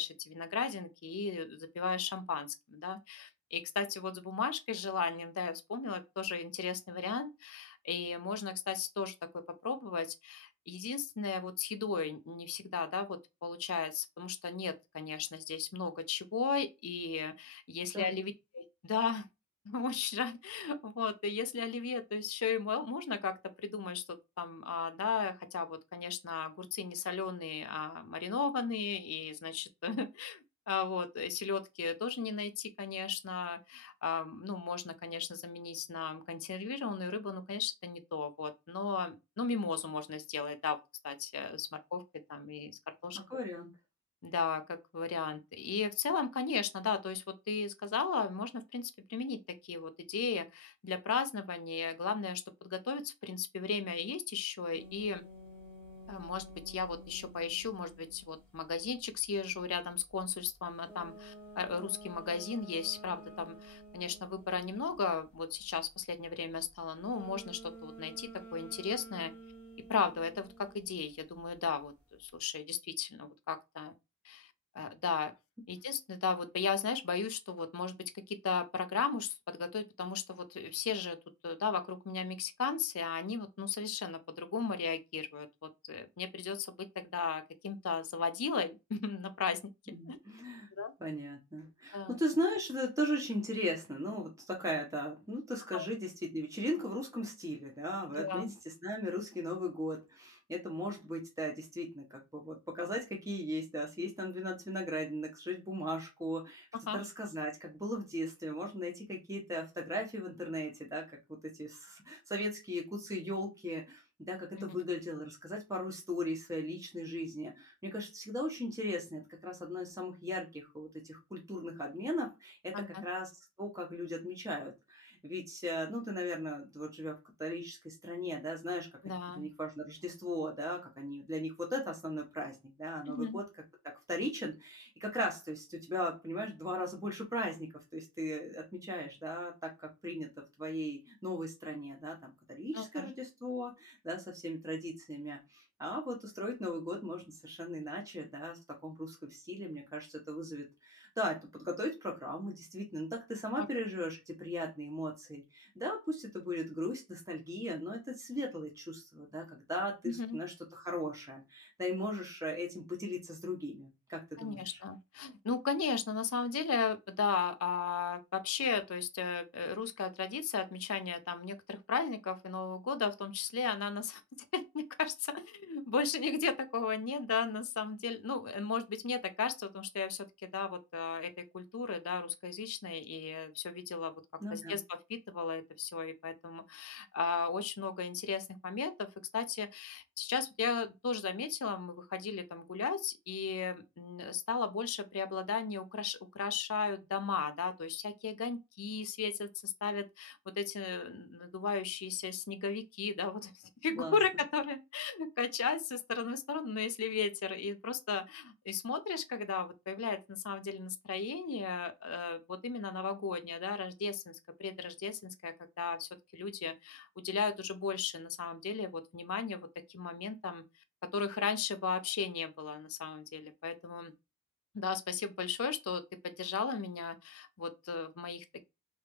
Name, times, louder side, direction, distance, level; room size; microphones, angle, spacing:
voice 1, 0.0-19.3 19.7-30.4 30.7-40.8 41.0-42.0 42.3-43.2 44.2-55.2 56.1-69.3 69.9-71.9 72.2-73.9 74.3-74.5 74.7-75.3 75.7-81.2 81.4-89.6 90.1-90.2 90.7-90.9 91.9-92.2 95.7-95.9 98.2-98.5 106.9-107.0 114.6-114.7 122.7-123.0 129.0-129.5 133.1-133.4 142.7-143.1 153.6-153.7 160.0-160.4 164.4-184.1 184.5-203.5 203.8-220.6 221.1-224.1 224.7-228.6, left 5 dB, 75° left, 0.5 m, -36 dB
voice 2, 43.3-43.7 89.9-90.7 91.0-98.5 98.8-106.7 106.9-111.0 111.6-122.8 123.0-123.3 123.6-133.5 133.8-140.3 140.6-164.8 184.4-184.8 204.0-204.1, left 1 dB, 15° right, 1.2 m, -38 dB
sound 1, 54.7-58.5 60.8-65.2 67.1-70.9, right 1 dB, 5° left, 1.4 m, -51 dB
3.5 x 3.3 x 3.1 m
head